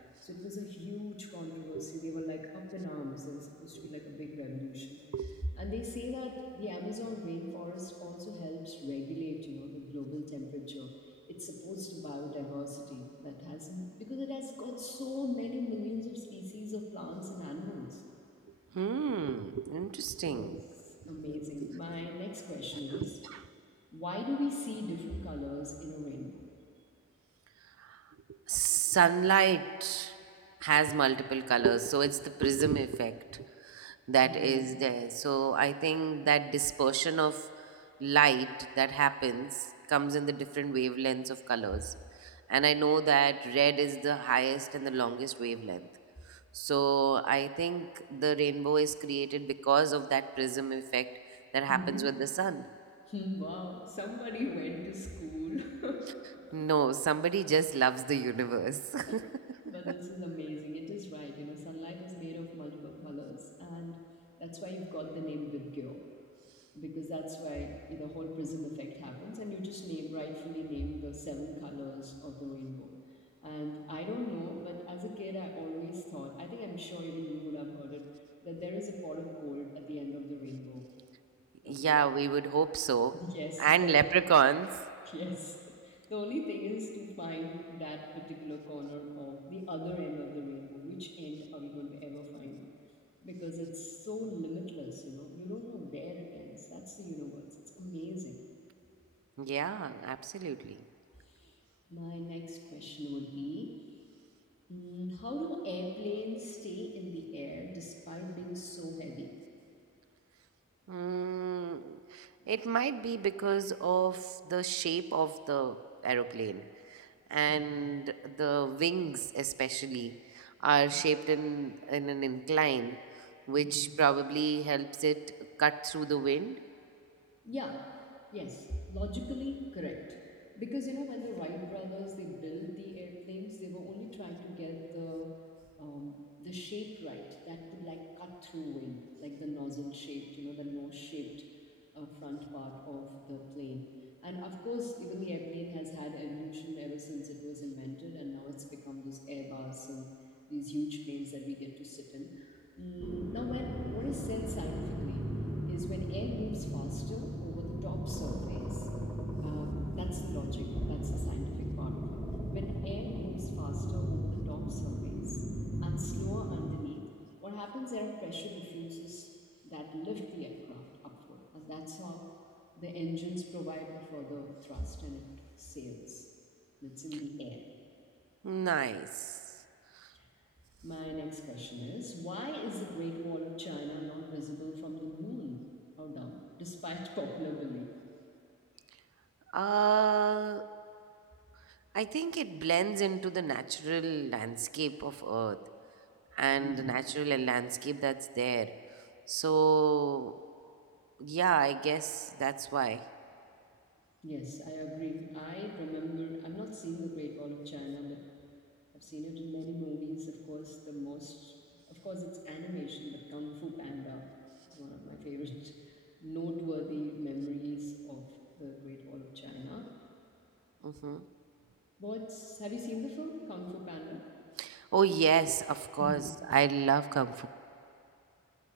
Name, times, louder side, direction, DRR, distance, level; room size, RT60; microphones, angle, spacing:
voice 1, 0.2-5.0 5.5-10.9 11.3-18.0 20.3-20.5 21.1-23.1 23.9-26.5 34.2-34.8 51.7-52.1 53.1-56.0 56.6-56.7 59.1-59.2 59.7-64.0 64.4-66.0 66.7-72.9 73.4-78.0 78.4-80.9 81.6-82.0 83.1-84.0 85.0-85.5 85.8-92.6 93.2-97.5 97.8-98.4 101.4-101.5 101.9-103.7 104.7-109.3 117.5-117.8 123.6-123.9 127.4-127.7 128.3-135.3 135.8-136.1 136.4-141.3 141.9-143.8 144.2-150.1 150.5-155.3 155.7-158.8 159.4-162.2 162.5-165.2 165.8-167.0 167.4-169.3 169.6-172.2 172.8-175.2 175.6-176.2 176.8-177.7 180.2-180.3 180.8-185.7 186.0-187.9 196.6-197.0 204.2-208.2 208.9-211.5 211.9-214.2 214.7-215.7 216.2-218.2 218.6-219.9 222.0-224.2 226.0-226.2, left 1 dB, 30° left, 1 dB, 1.9 m, -41 dB
voice 2, 18.7-20.6 21.6-21.7 22.9-23.1 27.9-28.0 28.5-30.1 30.6-37.4 38.0-39.5 39.9-41.9 42.2-45.9 46.3-51.1 51.5-52.7 56.5-59.2 81.7-83.2 83.6-84.8 99.4-100.8 110.9-116.6 116.9-117.1 117.3-123.0 123.5-125.2 125.6-126.6 178.4-179.1 189.5-190.7 191.9-195.6 196.3-198.7 199.3-200.3 201.2-203.0 220.8-221.2 224.6-227.5, right 7 dB, 80° right, 15 dB, 0.4 m, -29 dB
Haunted Ghost Ship, 153.0-166.8, equal, 5° left, 1.8 m, -37 dB
15.5 x 8.4 x 9.8 m, 2.6 s
head